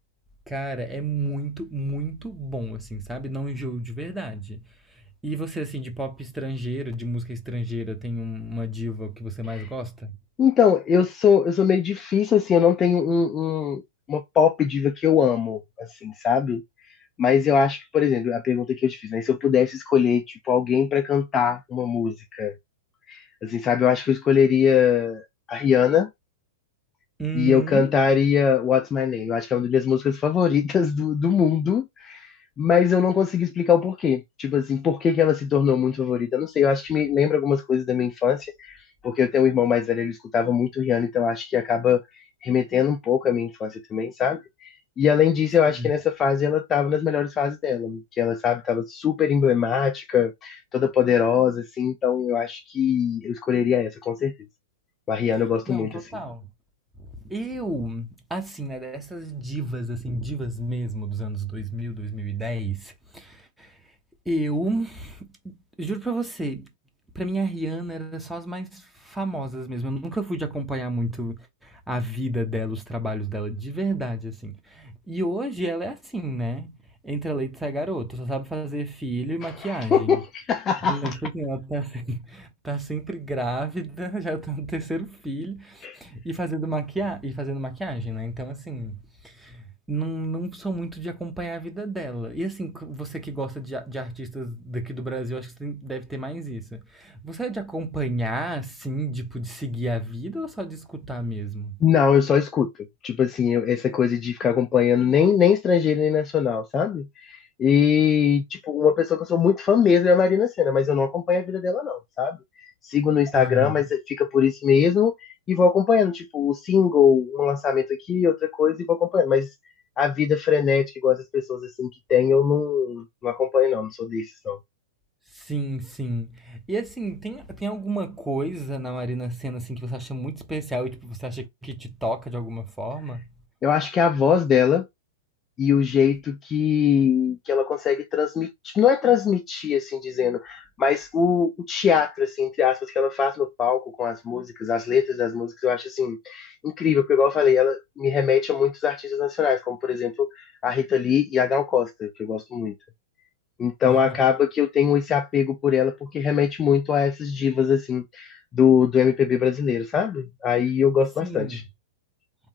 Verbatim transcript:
Cara, é muito, muito bom, assim, sabe? Não enjoo de verdade. E você, assim, de pop estrangeiro, de música estrangeira, tem um- uma diva que você mais gosta? Então, eu sou, eu sou meio difícil, assim, eu não tenho um, um- uma pop diva que eu amo, assim, sabe? Mas eu acho que, por exemplo, a pergunta que eu te fiz, né? Se eu pudesse escolher, tipo, alguém pra cantar uma música, assim, sabe? Eu acho que eu escolheria a Rihanna e eu Hum, cantaria What's My Name. Eu acho que é uma das minhas músicas favoritas do, do mundo, mas eu não consigo explicar o porquê. Tipo assim, por que que ela se tornou muito favorita? Eu não sei, eu acho que me lembra algumas coisas da minha infância, porque eu tenho um irmão mais velho, ele escutava muito Rihanna, então eu acho que acaba remetendo um pouco à minha infância também, sabe? E além disso, eu acho que sim. nessa fase ela tava nas melhores fases dela, que ela, sabe, tava super emblemática, toda poderosa, assim, então eu acho que eu escolheria essa, com certeza. A Rihanna eu gosto Não, muito, assim. total. Eu, assim, né, dessas divas, assim, divas mesmo dos anos dois mil, dois mil e dez, eu juro pra você, pra mim a Rihanna era só as mais famosas mesmo. Eu nunca fui de acompanhar muito a vida dela, os trabalhos dela, de verdade, assim. E hoje ela é assim, né? Entra leite e sai garoto, só sabe fazer filho e maquiagem. Então, tipo assim, ela tá, assim, tá sempre grávida, já tá no terceiro filho e fazendo maquia e fazendo maquiagem, né? Então, assim, não, não sou muito de acompanhar a vida dela. E assim, c- você que gosta de, a- de artistas daqui do Brasil, acho que você tem- deve ter mais isso. Você é de acompanhar, assim, tipo, de seguir a vida ou só de escutar mesmo? Não, eu só escuto. Tipo assim, eu- essa coisa de ficar acompanhando nem, nem estrangeiro nem nacional, sabe? E, tipo, uma pessoa que eu sou muito fã mesmo é a Marina Sena, mas eu não acompanho a vida dela, não, sabe? Sigo no Instagram, Aham. mas fica por isso mesmo e vou acompanhando, tipo, o single, um lançamento aqui, outra coisa, e vou acompanhando. Mas a vida frenética, igual essas pessoas assim que tem, eu não, não acompanho, não, não sou desses, não. Sim, sim. E assim, tem, tem alguma coisa na Marina Sena, assim, que você acha muito especial e, tipo, você acha que te toca de alguma forma? Eu acho que a voz dela e o jeito que, que ela consegue transmitir, não é transmitir, assim dizendo, mas o, o teatro, assim, entre aspas, que ela faz no palco com as músicas, as letras das músicas, eu acho, assim, incrível, porque, igual eu falei, ela me remete a muitos artistas nacionais, como, por exemplo, a Rita Lee e a Gal Costa, que eu gosto muito. Então, Aham. acaba que eu tenho esse apego por ela, porque remete muito a essas divas, assim, do, do M P B brasileiro, sabe? Aí eu gosto Sim. bastante.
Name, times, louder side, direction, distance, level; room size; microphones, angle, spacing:
voice 1, 0.5-4.6 4.9-10.2 27.2-27.9 45.7-45.9 55.7-56.5 57.0-63.9 64.2-66.7 67.1-76.8 77.0-80.2 80.8-101.8 113.3-113.8 125.3-133.3 153.9-154.2 161.2-161.6, right 1 dB, 5° right, 0.9 m, -31 dB
voice 2, 10.4-13.8 14.1-16.6 17.2-22.5 23.1-26.1 27.3-38.8 39.0-42.0 42.4-54.3 55.1-56.0 79.9-81.0 85.8-85.9 101.8-102.7 103.0-112.4 112.8-119.5 120.0-124.6 133.6-134.8 135.6-152.7 153.6-161.6, left 7 dB, 25° left, 0.4 m, -22 dB
3.5 x 2.6 x 2.9 m
figure-of-eight pair, 105°, 0 cm